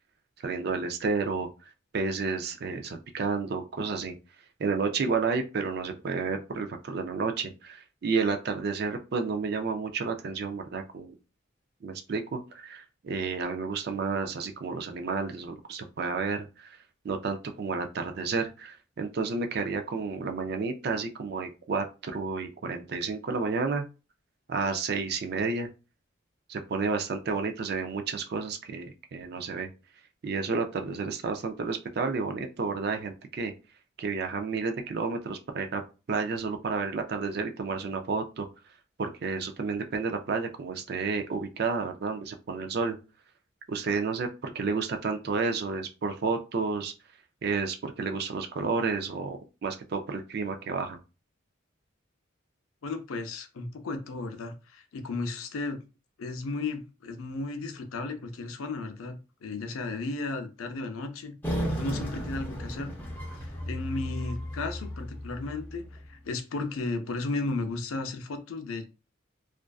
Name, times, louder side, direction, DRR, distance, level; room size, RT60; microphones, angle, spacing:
voice 1, 0.4-1.5 1.9-4.1 4.6-11.1 11.8-16.8 17.0-23.8 24.5-25.7 26.5-29.7 30.2-33.5 34.0-35.8 36.1-38.5 39.0-43.0 43.7-46.9 47.4-51.0, right 4 dB, 50° right, 6 dB, 0.3 m, -31 dB
voice 2, 52.8-55.8 56.2-61.4 61.7-62.9 63.4-68.9, left 3 dB, 85° left, 6 dB, 0.5 m, -34 dB
sound 1, 61.4-66.0, equal, 10° left, 0.5 m, -34 dB
2.4 x 2.3 x 2.3 m, 0.31 s
head